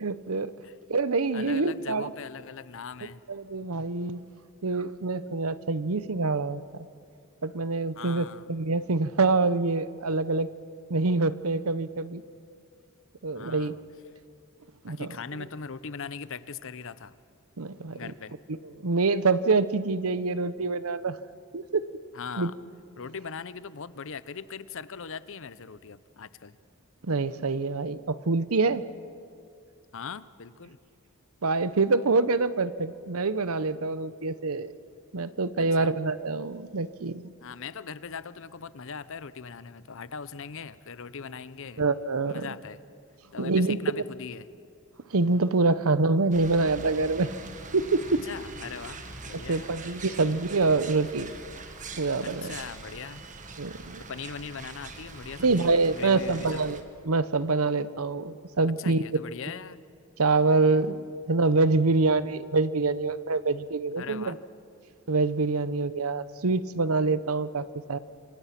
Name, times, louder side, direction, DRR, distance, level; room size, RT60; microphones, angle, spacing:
voice 1, 0.0-0.5 0.9-2.1 3.3-4.2 4.6-6.8 7.4-10.5 10.9-12.2 13.2-13.7 14.8-15.1 17.6-18.1 18.5-21.2 21.5-21.8 22.4-22.5 27.0-28.8 31.4-34.7 35.1-37.3 41.8-42.5 43.4-43.8 45.1-47.3 47.7-48.2 49.5-51.3 52.0-52.5 53.6-54.0 55.4-59.0 60.2-64.4 65.1-68.0, right 3 dB, 75° right, 15 dB, 0.9 m, -26 dB
voice 2, 1.3-3.2 7.9-8.5 13.3-13.8 14.9-17.2 17.9-18.3 22.1-22.6 23.0-26.6 29.9-30.8 35.6-35.9 37.4-41.8 42.2-42.8 43.3-44.5 48.1-49.8 52.2-53.2 54.1-56.7 58.8-59.8 64.0-64.4, left 5 dB, 60° left, 16 dB, 0.8 m, -40 dB
sound 1, 46.3-56.8, right 3 dB, 35° right, 1.6 m, -43 dB
28.0 x 25.5 x 6.0 m, 2.4 s
head